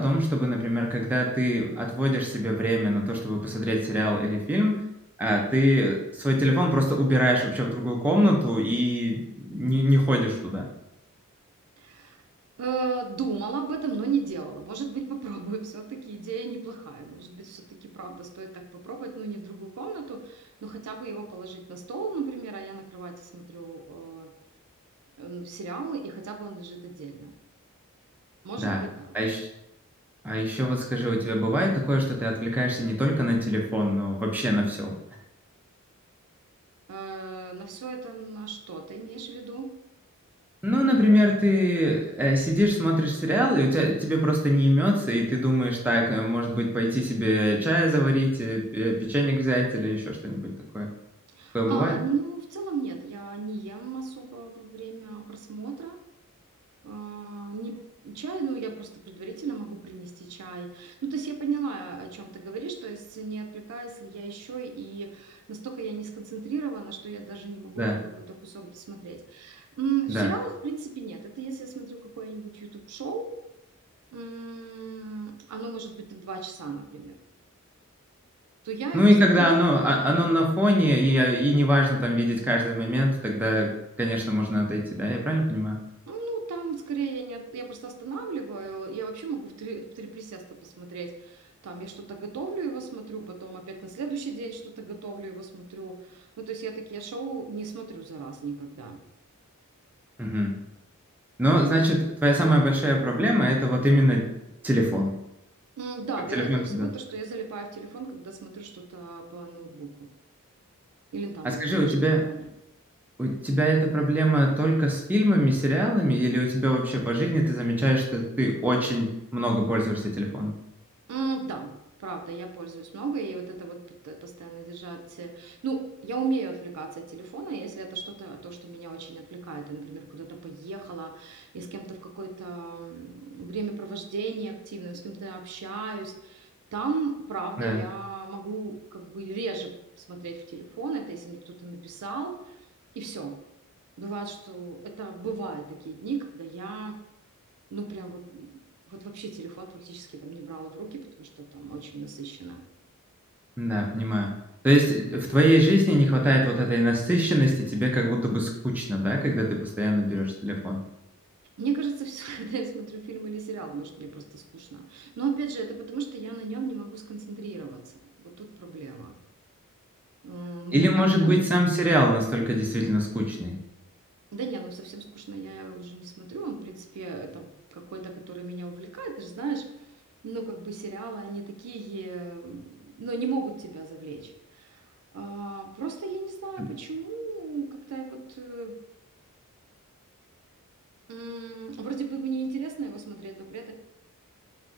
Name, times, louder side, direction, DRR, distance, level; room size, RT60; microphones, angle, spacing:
voice 1, 0.0-4.8 5.2-10.7 28.6-28.8 29.1-29.5 30.2-35.0 40.6-50.9 51.5-51.9 67.8-67.9 70.1-70.3 78.9-83.7 84.0-85.8 100.2-100.6 101.4-104.2 104.6-105.1 106.3-106.9 111.4-112.2 113.2-120.5 137.6-137.8 153.6-154.3 154.6-160.8 170.7-173.6 186.6-186.7, equal, 10° right, -1 dB, 0.3 m, -23 dB
voice 2, 11.8-12.2 12.6-24.3 25.2-27.3 28.4-29.1 36.9-39.8 51.3-56.0 56.8-73.3 74.1-77.2 78.6-79.5 86.1-99.0 105.8-110.1 111.1-112.5 121.1-121.7 122.0-142.6 142.9-143.4 144.0-147.0 147.7-148.6 148.9-152.6 161.6-167.9 168.2-169.1 170.2-171.7 174.3-179.7 180.2-184.8 185.1-188.7 191.1-193.7, right 4 dB, 80° right, 5 dB, 0.4 m, -35 dB
2.4 x 2.4 x 3.6 m, 0.88 s
head